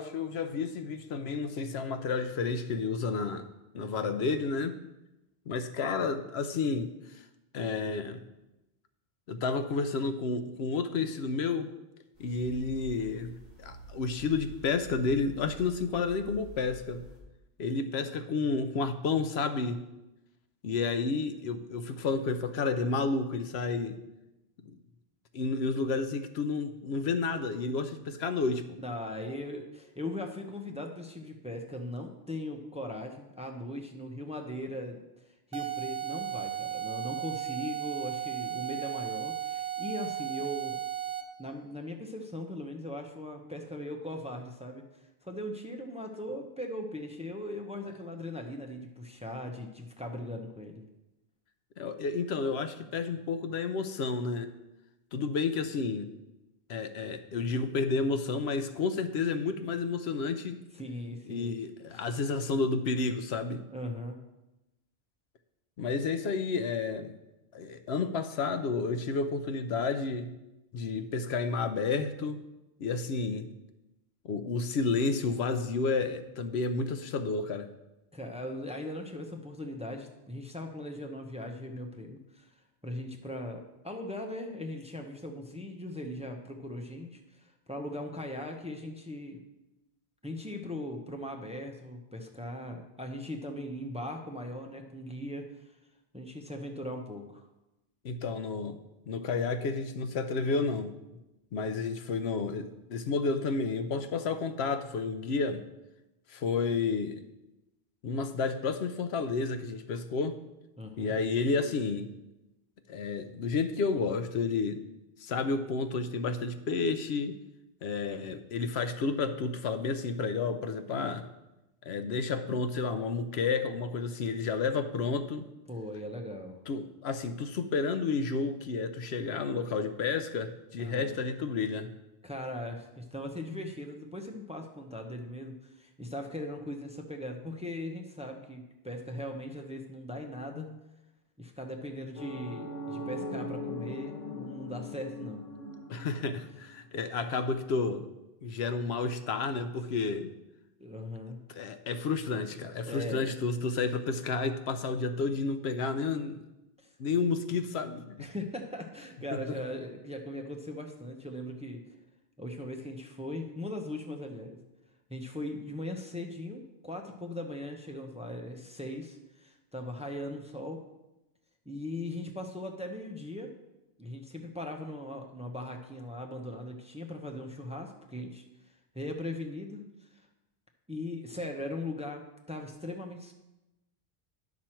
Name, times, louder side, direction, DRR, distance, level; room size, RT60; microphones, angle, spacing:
voice 1, 0.0-3.5 3.7-4.8 5.5-7.2 7.5-8.2 9.3-11.7 12.2-13.3 13.6-17.1 17.6-19.8 20.6-24.0 25.3-28.8 51.8-54.5 55.1-56.1 56.7-60.6 61.3-63.6 65.8-67.1 67.5-70.3 70.7-72.4 72.8-73.5 74.2-77.7 98.0-98.8 99.1-100.9 101.5-105.6 106.3-107.2 108.0-110.4 111.0-112.1 112.9-114.8 115.2-117.4 117.8-121.3 121.8-125.5 126.7-131.9 133.5-133.6 140.5-140.8 145.9-148.1 148.4-150.3 151.5-156.4 157.0-158.3 159.3-159.4, left 4 dB, 75° left, 10 dB, 0.9 m, -31 dB
sound 1, 12.1-17.2, right 1 dB, 20° left, 2.6 m, -50 dB
voice 2, 28.8-35.0 35.5-40.8 41.4-50.8 60.7-61.5 61.9-62.1 63.7-64.2 78.1-82.5 82.8-89.4 90.2-95.7 96.1-97.5 110.8-111.2 125.7-126.6 130.8-131.1 132.2-140.7 141.4-145.4 150.8-151.4 152.9-153.3 156.8-156.9 158.2-161.8 162.4-164.6 165.1-170.8 171.7-173.5 174.0-178.4 178.9-180.3 180.9-182.2 182.5-183.3, left 1 dB, 5° right, 3 dB, 0.7 m, -39 dB
sound 2, 35.5-41.4, right 10 dB, 75° right, 0.9 m, -35 dB
sound 3, 142.1-147.0, left 1 dB, 40° left, 1.0 m, -40 dB
10.5 x 6.1 x 4.4 m, 0.96 s
omnidirectional pair, 1.1 m